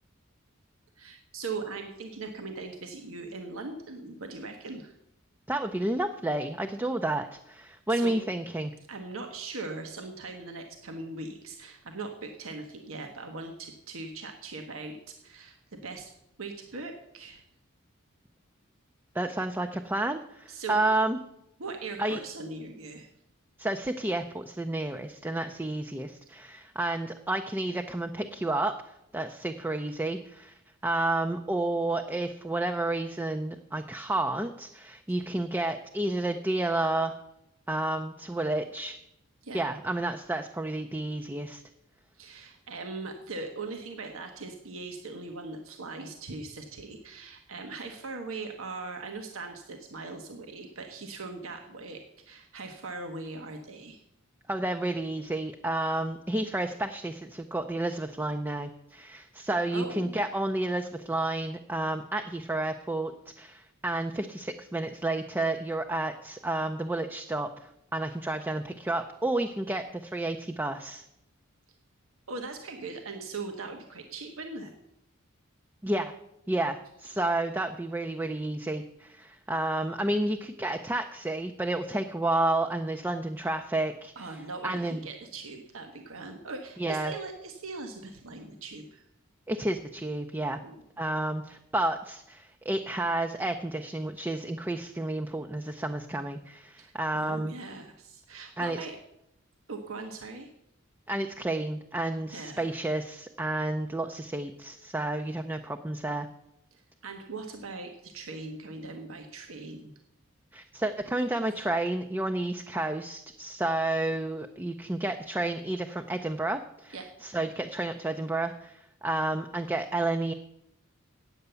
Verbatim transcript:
So I'm thinking of coming down to visit you in London. What do you reckon? That would be lovely. I'd adore that. When were you So thinking? I'm not sure, sometime in the next coming weeks. I've not booked anything yet, but I wanted to chat to you about the best way to book. That sounds like a plan. So Um, what I airports are near you? so City Airport's the nearest, and that's the easiest. And I can either come and pick you up. That's super easy. Um, or if for whatever reason I can't, you can get either the D L R um, to Woolwich. Yeah. Yeah, I mean that's that's probably the, the easiest. Um, the only thing about that is B A is the only one that flies to City. Um, how far away are, I know Stansted's miles away, but Heathrow and Gatwick, how far away are they? Oh, they're really easy. Um, Heathrow, especially since we've got the Elizabeth line now. So you can Oh, get on the Elizabeth line um, at Heathrow Airport, and fifty-six minutes later, you're at um, the Woolwich stop, and I can drive down and pick you up, or you can get the three eighty bus. oh, that's quite good. And so that would be quite cheap, wouldn't it? Yeah, yeah. So that would be really, really easy. Um, I mean, you could get a taxi, but it will take a while, and there's London traffic, Oh, not when and I can then, get the tube. That'd be grand. Oh, is the, yeah, Eli- is the Elizabeth line the tube? it is the tube, yeah. Um, but it has air conditioning, which is increasingly important as the summer's coming. Oh, Um, yes. and What it's about, oh, go on, sorry. and it's clean and Yeah. spacious and lots of seats, so you'd have no problems there. And what about the train, coming down by train? So uh, coming down my train, you're on the East Coast, so you can get the train either from Edinburgh, Yep. so you get the train up to Edinburgh, um, and get L N E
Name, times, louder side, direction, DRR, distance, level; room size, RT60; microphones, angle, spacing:
voice 1, 1.0-4.9 7.9-8.1 8.9-15.0 15.2-16.1 16.4-17.4 20.5-20.8 21.6-23.1 39.4-39.6 42.1-52.0 52.3-54.0 59.4-60.1 72.3-74.7 84.2-89.0 90.6-90.8 96.8-99.0 99.7-100.5 102.3-102.7 106.7-109.9 116.9-117.0, right 3 dB, 80° right, 4 dB, 1.1 m, -40 dB
voice 2, 5.5-8.7 19.1-21.2 22.0-22.2 23.6-37.2 37.7-39.0 39.5-41.6 54.5-71.0 75.8-76.1 76.5-84.1 84.6-85.1 86.8-87.1 89.5-90.6 91.0-97.5 98.6-98.8 101.1-106.3 110.5-120.3, right 2 dB, 10° right, 5 dB, 0.4 m, -31 dB
9.5 x 7.9 x 6.8 m, 0.81 s
head